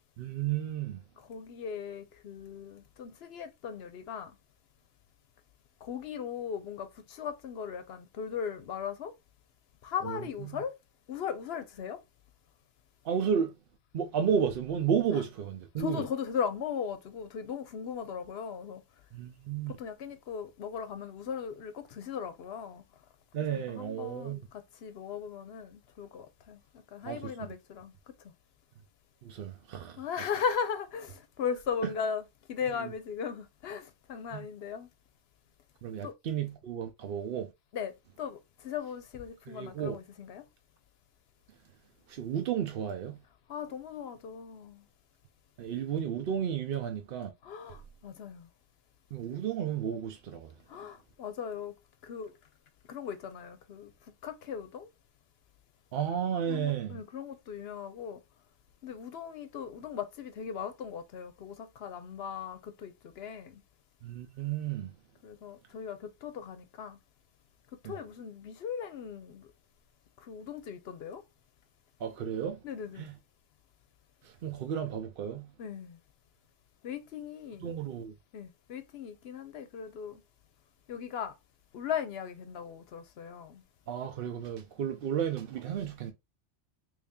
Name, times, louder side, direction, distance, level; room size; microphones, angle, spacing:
voice 1, 0.2-1.0 10.0-10.2 13.0-13.5 13.9-16.0 19.1-19.7 23.3-24.4 27.0-27.3 29.2-30.0 31.8-31.9 32.8-32.9 34.3-34.5 35.8-37.5 39.5-40.0 42.1-43.2 45.6-47.3 49.1-50.5 55.9-57.0 64.0-64.9 67.8-67.9 72.0-72.6 73.0-73.1 74.2-75.5 77.6-78.1 83.9-86.1, right 8 dB, 60° right, 0.7 m, -32 dB
voice 2, 1.2-4.3 5.8-9.1 9.8-10.7 11.1-12.0 15.8-18.8 19.8-22.8 23.5-28.1 30.0-34.9 36.0-36.1 37.7-40.5 43.5-44.9 47.4-48.5 50.7-51.7 52.0-52.3 52.9-53.9 54.2-54.9 56.5-58.2 58.8-63.6 65.2-67.0 67.7-69.5 70.2-71.2 72.6-73.1 75.6-76.0 76.8-77.7 78.3-80.2 80.9-81.3 81.7-83.6, left 7 dB, 65° left, 0.8 m, -38 dB
3.2 x 2.7 x 3.5 m
omnidirectional pair, 1.2 m